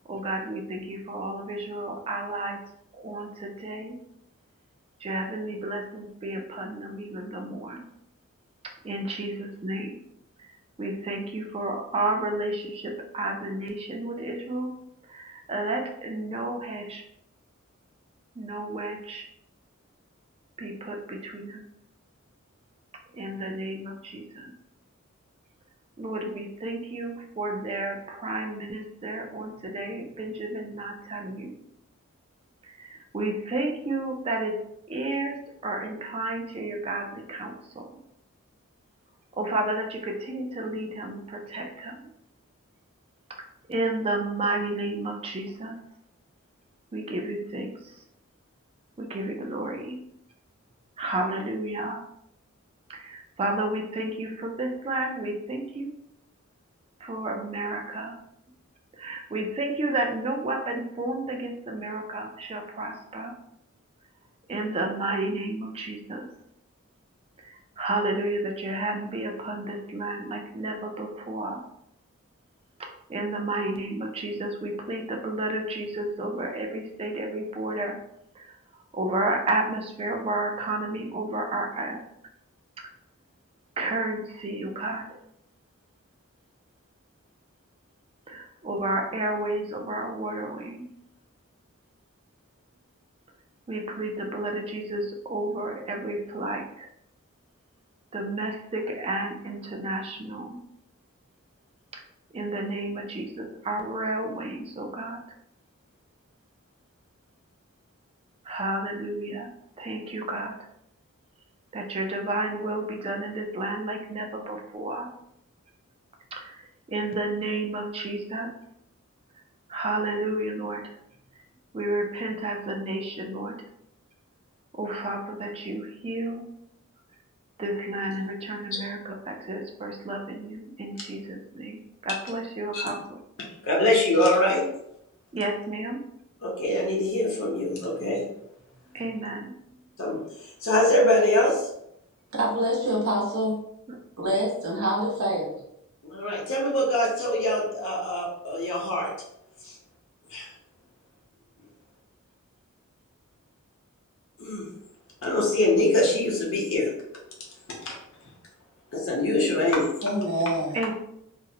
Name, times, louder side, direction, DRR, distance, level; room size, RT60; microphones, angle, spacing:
voice 1, 0.1-2.6 3.0-4.0 5.0-7.8 8.8-9.9 10.8-14.7 15.1-17.0 18.4-19.3 20.6-21.6 23.1-24.5 26.0-31.5 32.8-32.9 33.1-34.5 34.9-35.4 35.6-37.5 39.4-42.0 43.7-45.8 46.9-47.7 49.0-50.0 51.0-52.0 52.9-55.9 57.0-58.1 59.0-63.3 64.5-66.3 67.8-71.6 73.1-77.9 78.4-78.5 78.9-82.0 83.8-85.0 88.3-90.9 93.7-96.9 98.1-100.6 102.3-105.2 108.5-109.5 109.8-110.5 111.7-115.1 116.3-118.5 119.7-120.8 121.7-123.5 124.7-126.5 127.6-133.0 135.3-136.0 138.9-139.5 160.7-160.9, right 2 dB, 25° right, 3 dB, 0.3 m, -31 dB
voice 2, 133.4-134.6 136.4-138.2 140.0-141.7 146.1-149.1 149.6-149.7 150.3-150.5 154.4-154.7 155.2-156.9 157.8-158.0 158.9-159.9, left 1 dB, 65° left, -2 dB, 0.8 m, -24 dB
voice 3, 142.3-143.5 144.2-145.4 160.0-160.8, equal, 80° right, -3 dB, 0.9 m, -25 dB
2.5 x 2.0 x 2.7 m, 0.76 s
head